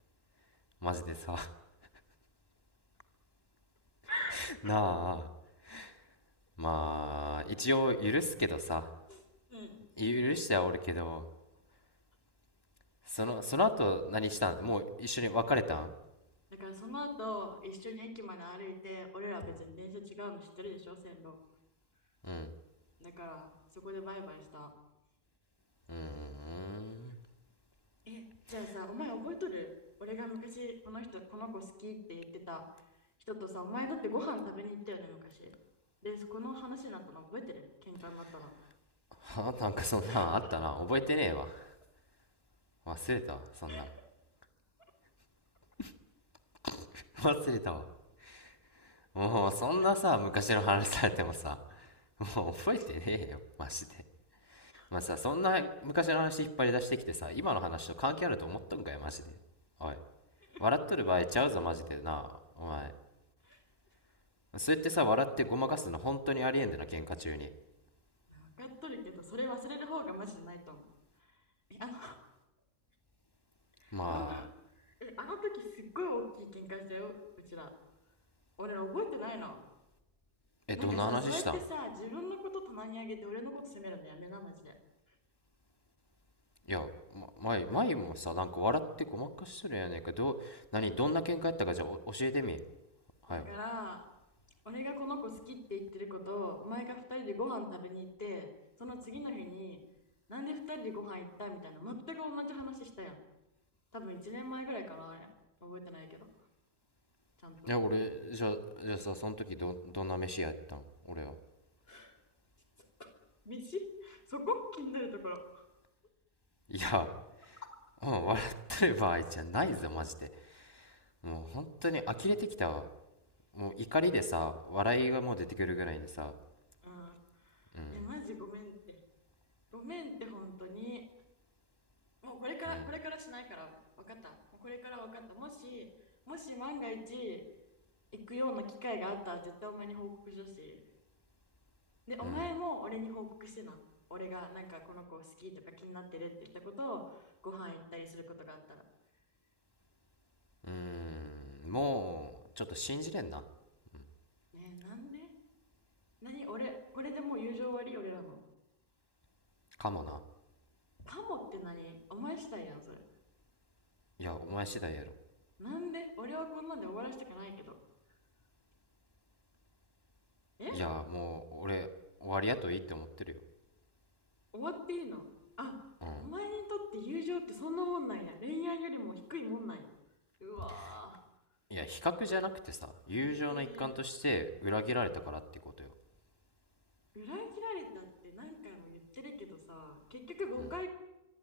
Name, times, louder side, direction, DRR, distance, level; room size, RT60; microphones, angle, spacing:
voice 1, 0.8-1.5 4.3-5.3 5.6-6.0 6.6-8.9 10.0-11.2 13.1-15.9 22.2-22.5 25.9-27.2 38.2-38.3 39.2-41.8 42.9-43.9 45.8-45.9 46.6-47.8 48.2-54.0 54.5-59.4 59.8-60.0 60.6-62.9 64.5-67.5 73.9-74.4 80.7-81.6 86.7-92.6 93.2-93.5 107.7-111.4 116.7-117.1 117.4-117.6 118.0-122.9 123.5-126.3 127.7-128.1 132.7-132.8 142.2-142.4 150.6-153.4 153.9-154.0 159.8-160.2 164.2-165.1 170.7-171.9 172.2-173.4 176.0-176.3 180.7-180.9 181.7-185.4 185.8-185.9, left 1 dB, 15° left, 7 dB, 2.1 m, -34 dB
voice 2, 4.0-4.4 4.6-4.8 9.1-9.2 9.5-9.8 16.5-21.4 23.0-23.5 23.7-24.7 28.1-29.7 30.0-32.7 33.3-35.5 36.0-38.5 40.0-40.3 43.7-43.8 54.7-54.9 60.5-60.6 63.4-63.6 68.3-70.8 71.7-72.2 73.8-74.5 74.8-77.1 77.5-77.7 78.6-79.6 80.7-84.7 93.3-94.0 94.6-98.5 98.8-99.8 100.3-103.2 103.9-105.3 105.6-106.3 107.4-107.6 111.9-112.2 113.0-113.1 113.4-115.6 117.6-117.7 126.8-127.2 127.9-129.0 129.7-131.0 132.2-135.9 136.3-137.4 138.3-140.8 142.1-143.8 144.1-147.0 147.4-148.8 154.5-155.3 156.2-158.4 161.0-163.0 165.6-167.7 170.6-170.8 174.5-175.3 175.6-175.7 176.2-179.9 180.4-181.2 183.1-183.9 187.1-190.9, left 2 dB, 40° left, 8 dB, 5.3 m, -42 dB
25.0 x 24.0 x 9.6 m, 0.93 s
omnidirectional pair, 1.6 m